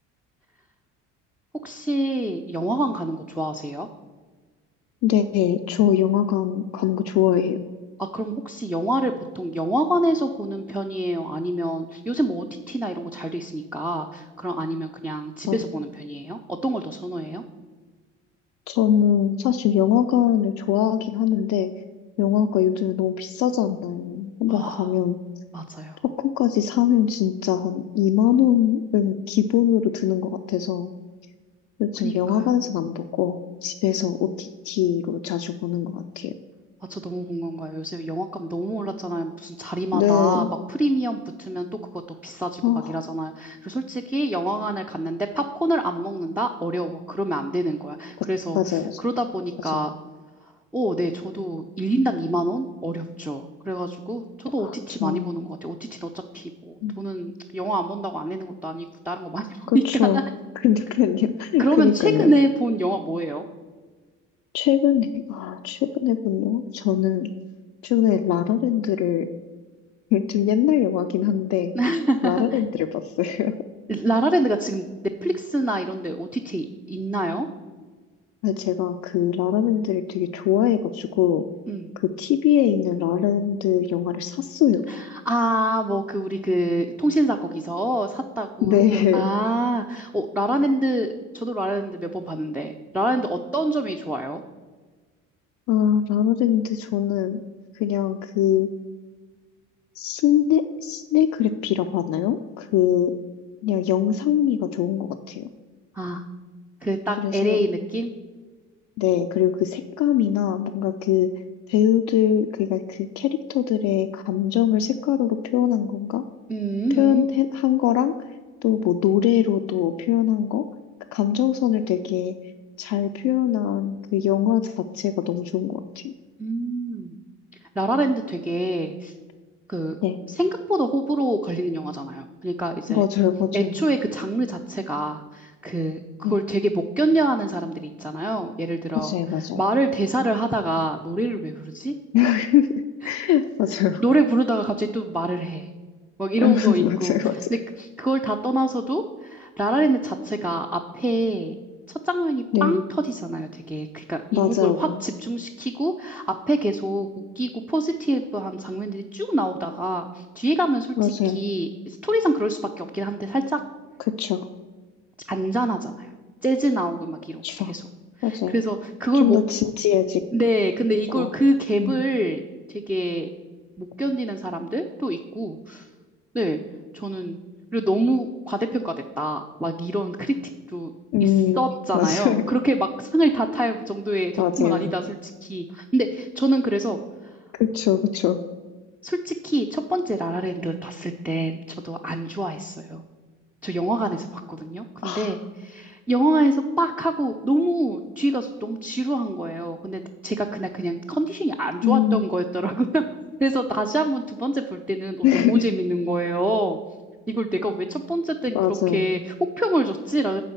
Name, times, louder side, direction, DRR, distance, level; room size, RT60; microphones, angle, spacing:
voice 1, 1.6-3.9 8.0-17.4 24.5-24.9 25.5-26.0 32.0-32.4 36.9-41.7 42.2-49.9 50.7-60.2 61.6-63.5 71.7-72.6 73.9-77.5 81.7-81.9 84.9-94.4 106.0-106.2 106.8-108.1 116.5-117.3 126.4-127.1 127.8-129.1 129.7-130.0 130.3-133.0 133.5-139.1 139.5-142.0 143.0-143.1 144.0-145.7 146.2-147.2 147.5-151.5 151.9-163.6 165.3-166.1 166.4-167.8 168.2-169.4 170.3-172.4 172.7-173.3 173.8-175.9 176.3-176.6 176.9-177.4 177.7-180.3 180.7-180.9 181.2-187.0 189.0-193.0 193.6-203.0 203.4-206.8 207.3-208.6 208.9-210.4, right 1 dB, 5° right, 4 dB, 0.6 m, -25 dB
voice 2, 5.0-7.6 15.5-15.6 18.7-21.7 22.2-25.2 26.2-30.9 31.8-36.3 39.9-40.5 42.6-43.0 48.2-48.3 48.5-49.0 49.7-49.8 54.6-54.7 55.0-55.3 56.8-57.0 59.7-60.2 60.6-62.3 64.5-67.3 67.8-69.3 70.1-71.7 72.2-73.5 78.4-81.4 82.2-84.8 88.6-89.3 95.7-97.4 97.8-98.7 100.0-103.1 103.6-105.5 107.2-107.6 109.0-111.3 111.7-116.2 117.0-118.1 118.6-120.6 121.1-122.3 122.8-126.1 130.0-130.2 132.9-133.8 136.2-136.4 138.9-139.6 142.1-142.7 143.1-144.0 146.4-147.6 152.5-152.8 154.3-155.0 161.0-161.4 164.2-164.5 167.4-167.7 168.2-168.6 169.2-170.2 171.1-171.3 171.8-172.0 181.1-181.6 181.9-182.4 184.4-184.9 187.5-188.4 195.0-195.3 201.8-202.3 205.2-205.6 208.5-209.1, left 10 dB, 50° left, 5 dB, 0.5 m, -22 dB
9.2 x 3.7 x 7.1 m, 1.4 s
hypercardioid pair, 65°, 36 cm